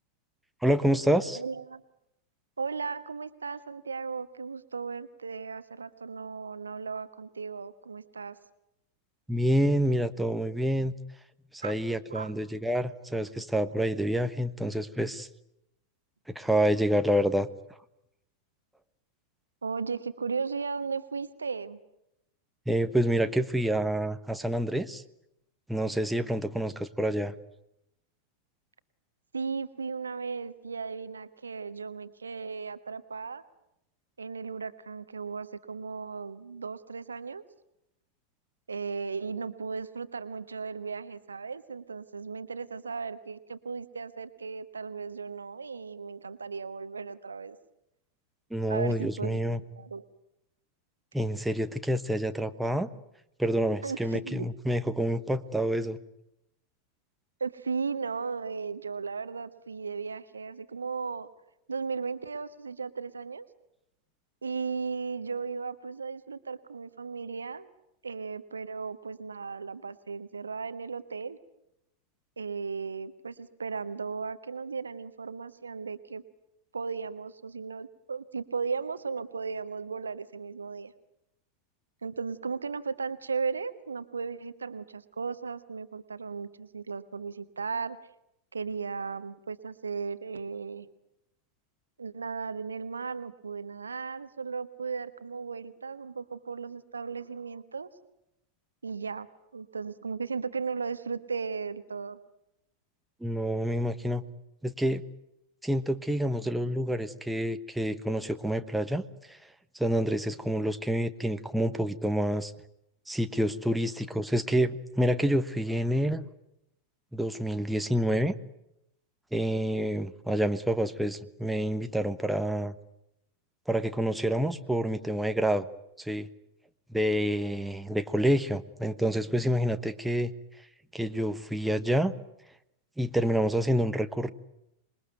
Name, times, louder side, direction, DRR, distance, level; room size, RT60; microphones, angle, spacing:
voice 1, 0.6-1.4 9.3-10.9 11.5-15.3 16.3-17.5 22.7-25.0 25.7-27.3 48.5-49.6 51.1-52.9 53.4-56.0 103.2-104.2 104.6-105.0 105.6-109.4 109.7-112.5 113.1-116.2 117.1-118.3 119.3-122.7 123.7-125.7 126.0-126.3 126.9-130.3 130.9-132.1 133.0-134.3, equal, 5° right, 9 dB, 1.3 m, -28 dB
voice 2, 1.3-1.8 2.6-8.4 11.6-11.8 12.1-12.3 19.6-21.8 29.3-33.4 34.2-37.4 38.7-47.6 48.7-50.0 53.8-54.5 57.4-61.3 61.7-63.5 64.4-67.7 68.0-71.4 72.4-76.2 76.7-80.9 82.0-88.0 88.5-90.9 92.0-97.9 98.8-99.3 99.5-102.2, right 5 dB, 75° right, 12 dB, 1.3 m, -36 dB
26.5 x 21.5 x 9.3 m, 0.83 s
figure-of-eight pair, 90°, 0 cm